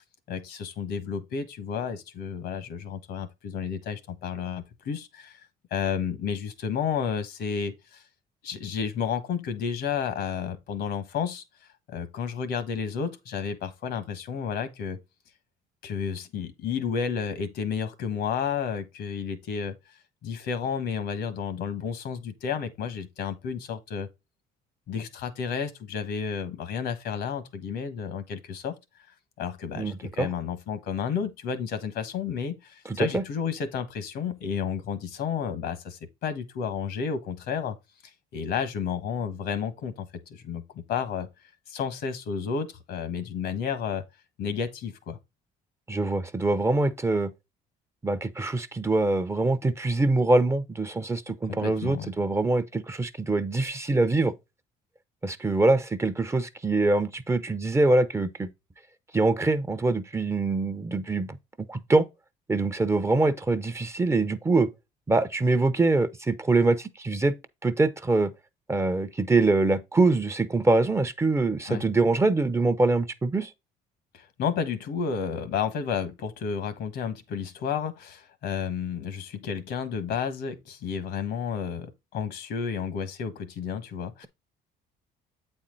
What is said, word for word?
heu, qui se sont développées, tu vois? Et si tu veux, voilà, je je rentrerai un peu plus dans les détails, je t'en parlerai un peu plus. Hem, mais justement, heu, c'est j'ai j'ai je me rends compte que déjà, heu, pendant l'enfance, heu, quand je regardais les autres, j'avais parfois l'impression, voilà, que que si il ou elle, heu, était meilleur que moi, heu, qu'il était, heu, différent, mais on va dire dans dans le bon sens du terme et que moi j'étais un peu une sorte, heu, d'extraterrestre ou que j'avais, heu, «rien à faire là» entre guillemets de en quelque sorte. Alors que, bah, Mmh, j'étais quand même d'accord. un enfant comme un autre, tu vois? D'une certaine façon, mais Tout c'est à vrai que j'ai fait. toujours eu cette impression et en grandissant, heu, bah, ça s'est pas du tout arrangé, au contraire et là, je m'en rends vraiment compte, en fait. Je me compare, heu, sans cesse aux autres, heu, mais d'une manière, heu, négative, quoi. Je vois, ça doit vraiment être, heu, bah, quelque chose qui doit vraiment t'épuiser moralement de sans cesse te comparer aux Complètement, autres. Ça ouais. doit vraiment être quelque chose qui doit être difficile à vivre parce que voilà, c'est quelque chose qui est un petit peu tu le disais, voilà, que que qui est ancré en toi depuis une depuis b beaucoup de temps et donc ça doit vraiment être difficile et du coup, heu, bah, tu m'évoquais, heu, ces problématiques qui faisaient p peut-être, heu heu, qui étaient le la cause de ces comparaisons. Est-ce que, heu, ça Ouais. te dérangerait de de m'en parler un petit peu plus? Non, pas du tout, heu, bah, en fait, voilà, pour te raconter un petit peu l'histoire, hem, je suis quelqu'un de base qui est vraiment, heu, anxieux et angoissé au quotidien, tu vois?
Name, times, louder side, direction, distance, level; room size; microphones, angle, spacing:
voice 1, 0.3-5.4 5.7-8.0 8.4-11.4 11.9-15.0 15.8-19.8 20.2-24.1 24.9-28.8 29.4-37.8 38.3-41.3 41.7-44.0 44.4-45.2 51.4-52.1 71.7-71.8 74.1-84.3, left 7 dB, 75° left, 1.3 m, -31 dB
voice 2, 29.8-30.3 32.9-33.2 45.9-47.3 48.0-54.3 55.2-58.5 59.1-62.0 62.5-64.7 65.1-67.3 67.6-68.3 68.7-73.5, right 2 dB, 15° right, 0.7 m, -24 dB
8.2 x 4.4 x 3.9 m
cardioid pair, 110°, 17 cm